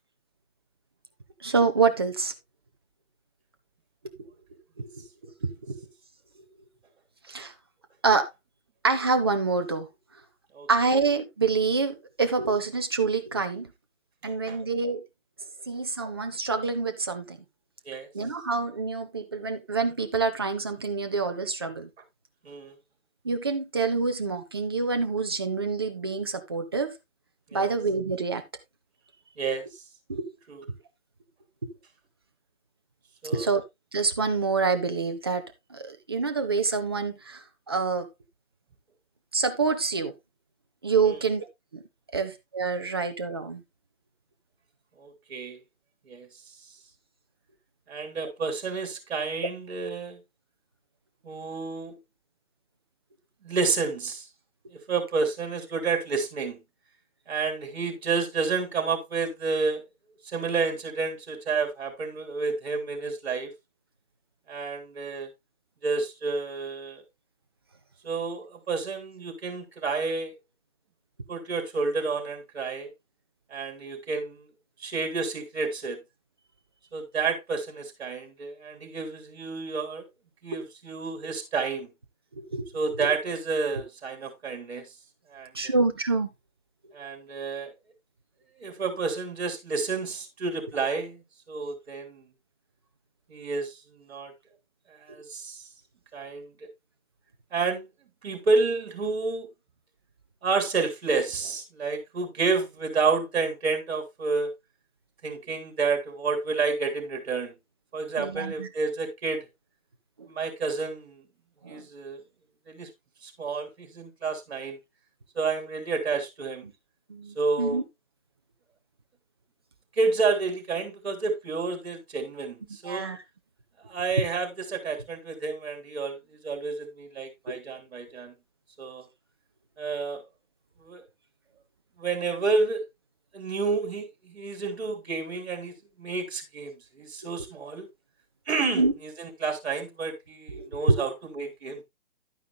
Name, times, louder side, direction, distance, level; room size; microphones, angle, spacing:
voice 1, 1.4-2.3 4.8-4.9 5.4-5.8 7.3-7.5 8.0-8.3 8.8-9.9 10.7-13.7 14.2-15.0 15.7-17.4 18.1-21.9 23.2-27.0 27.5-28.4 30.1-30.3 33.3-33.6 33.9-35.4 35.7-38.1 39.3-40.1 40.8-41.5 41.7-41.8 42.1-43.6 82.4-82.7 83.0-83.1 85.5-86.3 108.2-108.7 110.2-110.3 111.6-111.8 117.1-117.8 122.8-123.2 138.6-138.9 140.5-141.0, right 4 dB, 20° right, 0.5 m, -26 dB
voice 2, 14.3-14.6 17.8-18.1 22.4-22.7 27.5-27.7 29.4-29.8 30.5-30.6 33.2-33.5 41.0-41.2 45.0-45.6 46.1-46.3 47.9-50.2 51.2-52.0 53.4-54.3 54.7-56.6 57.3-59.8 60.2-63.5 64.5-65.3 65.8-67.0 68.0-70.3 71.3-72.9 73.5-74.5 74.8-76.0 76.9-80.0 80.4-81.9 82.7-84.9 85.3-85.8 86.9-87.7 88.6-91.2 91.5-92.2 93.3-94.3 94.9-95.7 96.1-96.5 97.5-97.8 98.2-99.5 100.4-104.5 105.2-107.5 107.9-109.5 110.3-111.2 111.6-112.2 112.7-112.9 113.2-114.8 115.3-116.7 117.3-117.8 120.0-123.1 123.9-128.3 128.8-129.1 129.8-130.2 130.8-131.0 132.0-132.8 133.3-137.9 138.5-141.8, right 4 dB, 50° right, 3.3 m, -30 dB
11.0 x 9.2 x 2.3 m
figure-of-eight pair, 145°, 41 cm